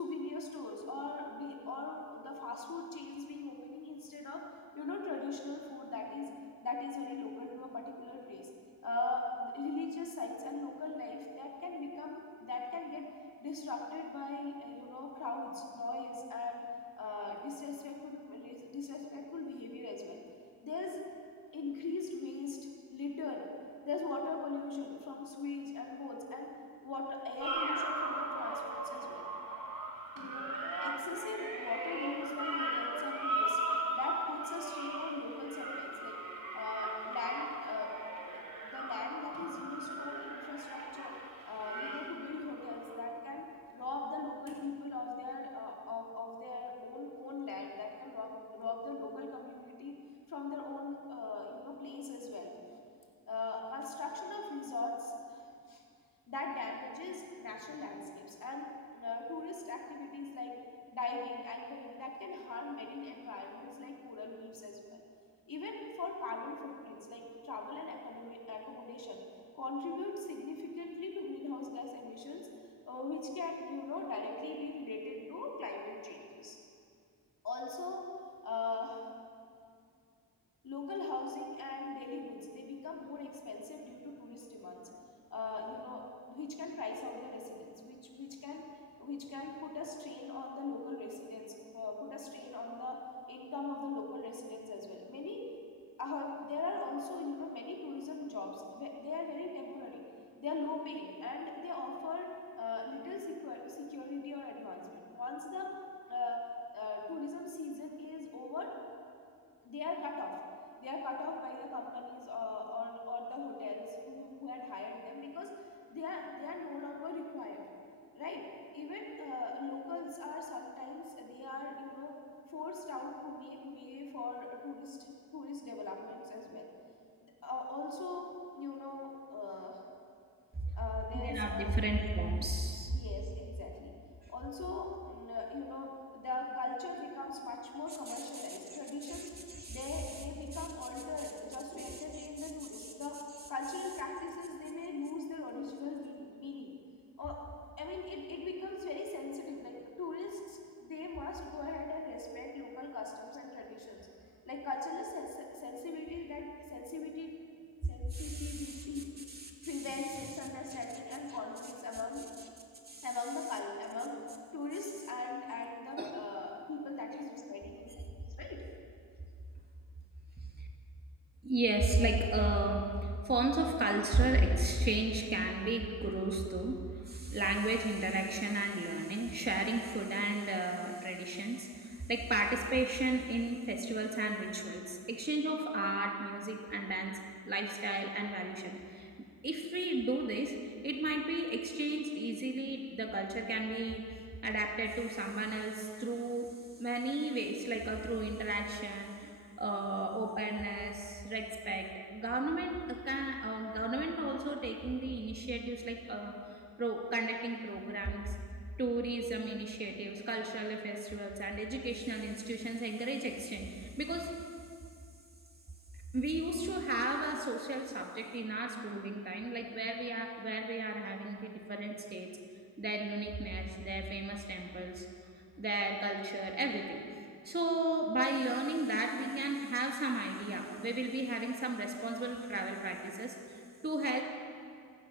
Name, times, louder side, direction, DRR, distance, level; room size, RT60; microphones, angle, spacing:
voice 1, 0.0-4.4 4.7-6.3 6.6-8.5 8.8-13.1 13.4-16.6 17.0-20.2 20.6-21.0 21.5-23.4 23.8-26.5 26.8-29.3 30.2-30.5 30.8-33.6 33.9-36.2 36.5-37.9 38.2-41.2 41.5-43.5 43.7-50.0 50.3-52.5 53.3-55.4 55.7-55.8 56.3-60.6 60.9-65.0 65.5-69.2 69.5-72.5 72.9-76.6 77.4-78.1 78.4-79.1 80.6-84.9 85.3-88.7 89.0-93.0 93.3-95.4 96.0-100.0 100.4-102.3 102.6-105.7 106.1-106.4 106.7-108.8 109.6-110.3 110.8-115.5 115.9-117.7 118.1-118.5 118.7-122.2 122.5-125.0 125.3-126.7 127.2-128.3 128.5-129.8 130.8-131.7 132.8-133.9 134.3-139.3 139.7-143.2 143.5-146.7 147.2-147.4 147.8-154.1 154.4-157.3 157.9-159.1 159.6-162.3 163.0-164.2 164.5-167.9 168.2-168.6, left 3 dB, 65° left, 0 dB, 4.1 m, -41 dB
Gramophone speed mess-up, 27.4-43.0 44.5-44.6, right 1 dB, 65° right, 4.7 m, -38 dB
voice 2, 131.2-132.9 139.1-139.2 139.5-139.8 141.7-142.0 158.1-158.8 159.3-159.5 162.9-163.0 166.0-166.1 171.4-187.2 187.4-189.1 189.4-190.5 190.8-194.0 194.4-196.5 196.8-206.3 206.8-208.2 208.8-214.3 216.1-222.3 222.8-225.1 225.6-227.0 227.4-234.2, right 2 dB, 25° right, 2 dB, 2.8 m, -34 dB
28.5 x 17.0 x 7.5 m, 2.3 s
wide cardioid pair, 140°, 36 cm